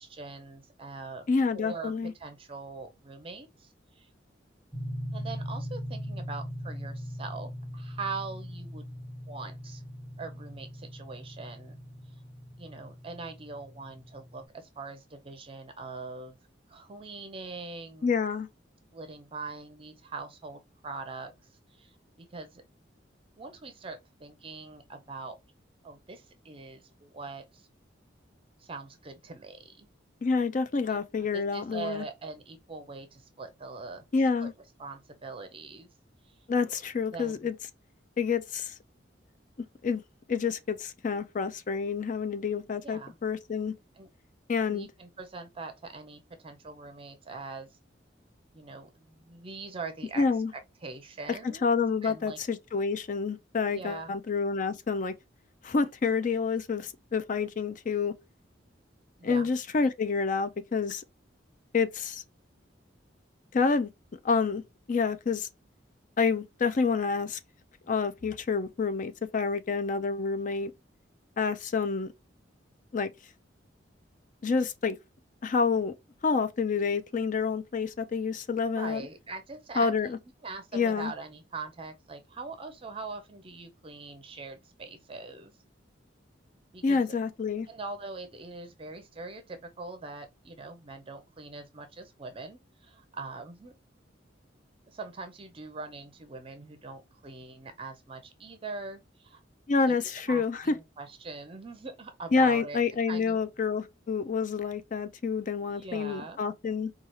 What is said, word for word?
questions uh, Yeah, for definitely. potential roommates. And then also thinking about for yourself how you would want a roommate situation, you know, an ideal one to look as far as division of cleaning, Yeah. splitting, buying these household products. Because once we start thinking about, oh, this is what sounds good to me. Yeah, I definitely gotta figure This it out is more. a an equal way to split the Yeah, split responsibilities. that's true. Cause Then it's it gets it it just gets kinda frustrating having to deal with that type yeah, of person, and you and can present that to any potential roommates as, you know, these are the yeah, I could tell expectations them about and that like situation that I yeah, gone through and ask them, like, what their deal is with s with hygiene too, and yeah, just try to figure it out because it's gotta um, yeah, cause I definitely wanna ask, uh, future roommates if I ever get another roommate, ask them, like, just, like, how how often do they clean their own place that they used to live at? right. I just How ask they're you can ask them yeah, without any context, like how also how often do you clean shared spaces? yeah, Because exactly. and although it, it is very stereotypical that, you know, men don't clean as much as women, um, sometimes you do run into women who don't clean as much either. Yeah, So that's just true. asking questions Yeah, about I it I to I kind knew of a girl who was like that too, didn't wanna clean yeah, often.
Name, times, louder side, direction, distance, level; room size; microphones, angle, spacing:
voice 1, 0.0-1.3 1.5-4.1 5.1-8.9 9.3-9.8 10.2-11.8 12.6-16.4 16.7-18.1 18.9-21.3 21.8-22.6 23.4-25.4 25.8-27.7 28.6-29.9 30.8-31.0 31.3-34.0 34.4-34.5 34.8-35.9 36.2-36.4 37.1-37.5 42.8-43.2 44.0-44.1 44.6-47.7 48.5-50.2 50.8-51.7 52.0-52.4 53.7-54.1 59.2-59.5 59.8-59.9 78.8-80.1 80.4-85.5 86.7-87.0 87.7-93.8 94.9-99.4 99.9-100.0 100.3-102.8 103.1-103.4 105.7-106.4, right 3 dB, 30° right, 0.5 m, -42 dB
voice 2, 1.3-2.1 18.0-18.5 30.2-32.0 34.1-34.5 36.5-37.5 38.2-38.7 39.8-40.0 40.3-43.7 44.5-44.9 50.2-50.5 51.3-55.1 55.6-58.1 59.2-61.0 61.7-62.2 63.5-63.9 64.2-64.6 64.9-65.5 66.2-67.4 67.9-70.7 71.4-72.1 72.9-73.1 74.4-75.0 75.4-75.9 76.2-79.0 79.8-80.2 80.7-81.1 86.8-87.7 99.7-100.7 102.3-106.9, left 5 dB, 45° left, 0.4 m, -28 dB
sound 1, 4.7-14.5, equal, 20° left, 2.5 m, -40 dB
4.3 x 2.3 x 3.0 m
head